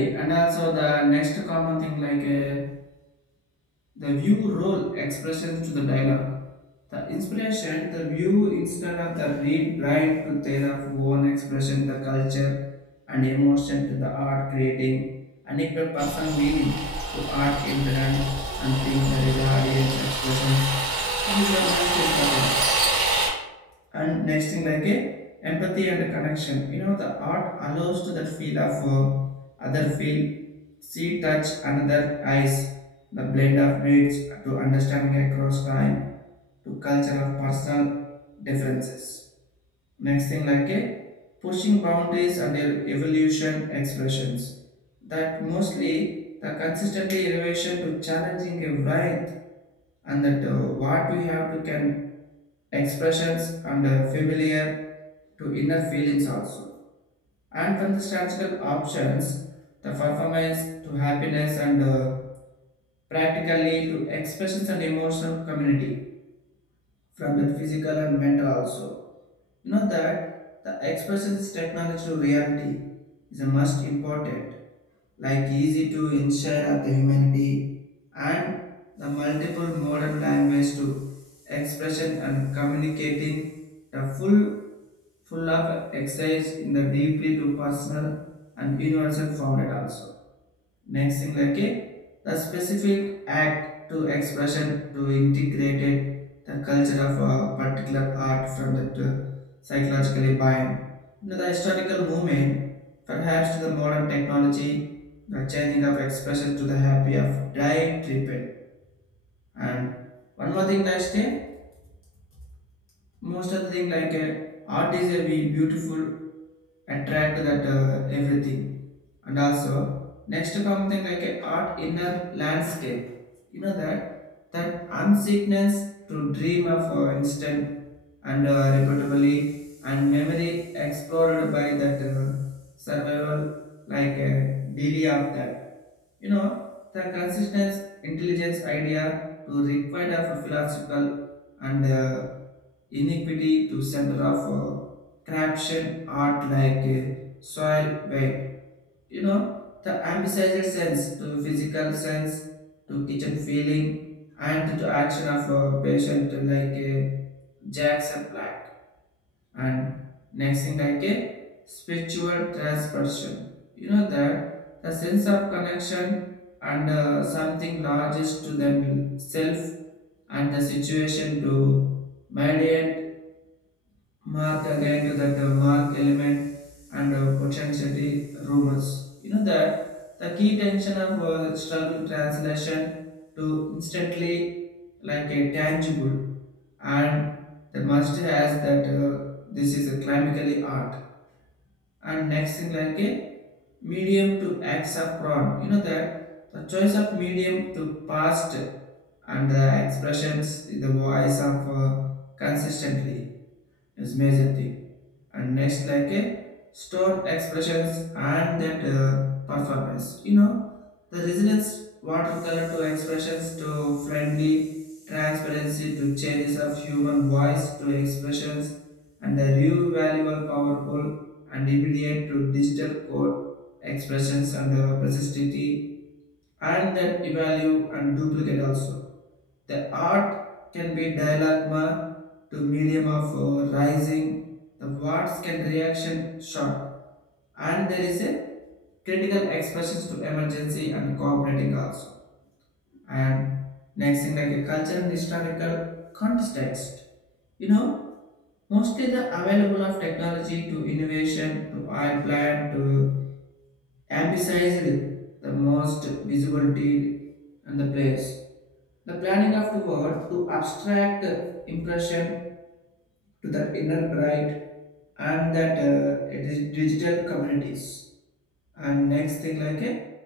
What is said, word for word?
And also the next common thing like uh, the view role expression to the dialogue. The inspiration, the view instead of the read right to their of own expression, the culture and emotion to the art creating and if a person meaning to art internet and think there is a audience expressions. These are most important. And next thing like a empathy and connection. You know the art allows to that feel of uh, other feel, see, touch another eyes. The blend of needs to understanding across time to culture of personal differences. Next thing like a pushing boundaries and their evolution expressions. That mostly the consistently elevation to challenging a right and that uh, what we have to can expressions and uh, familiar to inner feelings also. And from the strategical options, the performance to happiness and uh, practically to expressions and emotional community from the physical and mental also. You know that the expressions technology to reality is a must important, like easy to ensure of the humanity and the multiple modern language to expression and communicating the full full of exercise in the deeply to personal and universal format also. Next thing like a the specific act to expression to integrated the culture of a particular art from that uh, psychologically bind. You know, the historical movement perhaps to the modern technology, the changing of expression to the happy of diet treatment. And one more thing last day, most of the thing like uh, art is a be beautiful attract that uh, everything and also next to come thing like a art inner landscape, you know that that unsickness to dream of uh, instant and uh, repeatably and memory explored by that uh, survival like a daily of that, you know the consistent intelligence idea to require of a philosophical and uh, inequity to center of uh, craftsman art like uh, soil weight, you know the emphasized sense to physical sense to kitchen feeling and to action of a patient like a Jackson Black. And next thing like a spiritual transperson, you know that the sense of connection and uh, something largest to themself and the situation to mediate mark again to that uh, mark element and uh, potentially rumors. You know that the key tension of uh, struggle translation to instantly like a tangible and the must has that uh, this is a clinically art. And next thing like a medium to acts of prawn, you know that the choice of medium to past and the expressions in the voice of uh, consistently is major thing. And next like a stored expressions and that uh, performance, you know the resilience watercolor to expressions to friendly transparency to changes of human voice to expressions and the real valuable powerful and immediate to digital code expressions and the persistity and that evaluate and duplicate also. The art can be dialogma to medium of uh, rising, the words can reaction short, and there is a critical expressions to emergency and cooperating also. And next thing like a cultural and historical context. You know, mostly the available of technology to innovation to oil plant to emphasize the most visibility and the place. The planning of the word to abstract the impression to the inner bright and that uh, it is digital communities. And next thing like a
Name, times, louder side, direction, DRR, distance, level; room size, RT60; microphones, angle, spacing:
voice 1, 0.0-2.7 4.0-6.4 6.9-12.7 13.1-15.1 15.4-16.8 17.1-20.9 21.3-22.6 23.9-25.2 25.4-30.4 30.8-32.7 33.1-36.1 36.6-38.0 38.4-39.2 40.0-41.0 41.4-44.5 45.0-46.1 46.4-49.2 50.0-52.0 52.7-54.8 55.4-56.7 57.5-59.4 59.8-62.2 63.1-66.0 67.2-69.0 69.6-70.3 70.6-72.9 73.3-74.5 75.2-77.8 78.1-78.6 79.0-81.1 81.5-83.5 83.9-84.6 85.3-88.2 88.6-90.1 90.9-91.9 92.2-99.3 99.6-100.9 101.2-102.7 103.1-104.9 105.3-108.4 109.5-110.0 110.4-111.4 113.2-116.2 116.9-118.8 119.2-123.1 123.5-124.1 124.5-127.7 128.2-133.5 133.9-135.6 136.2-136.7 136.9-141.2 141.6-142.3 142.9-144.8 145.3-148.5 149.1-149.6 149.8-152.4 152.9-154.0 154.4-157.2 157.6-158.6 159.5-160.0 160.3-161.3 161.7-163.5 163.8-164.5 164.8-166.3 166.6-169.7 170.3-173.0 174.2-176.5 176.9-179.8 180.2-183.0 183.4-184.5 185.0-186.3 186.8-187.3 187.7-190.9 192.0-193.3 193.8-196.1 196.5-198.7 199.2-203.3 204.0-204.8 205.3-206.4 206.7-210.7 211.1-214.7 215.1-218.7 219.2-221.2 221.5-223.4 223.8-225.8 226.6-229.0 229.7-230.4 230.7-232.1 232.5-234.4 234.8-236.8 237.5-238.4 239.1-242.0 243.1-243.7 244.0-246.9 247.6-248.0 248.7-253.3 254.1-255.1 255.4-257.1 257.7-258.3 259.1-262.4 263.4-264.6 265.2-268.0 268.8-269.9, left 2 dB, 45° left, -4 dB, 0.7 m, -24 dB
sound 1, 16.0-23.3, right 2 dB, 50° right, 0.8 m, -26 dB
2.9 x 2.1 x 2.7 m, 1.0 s
cardioid pair, 90°, 30 cm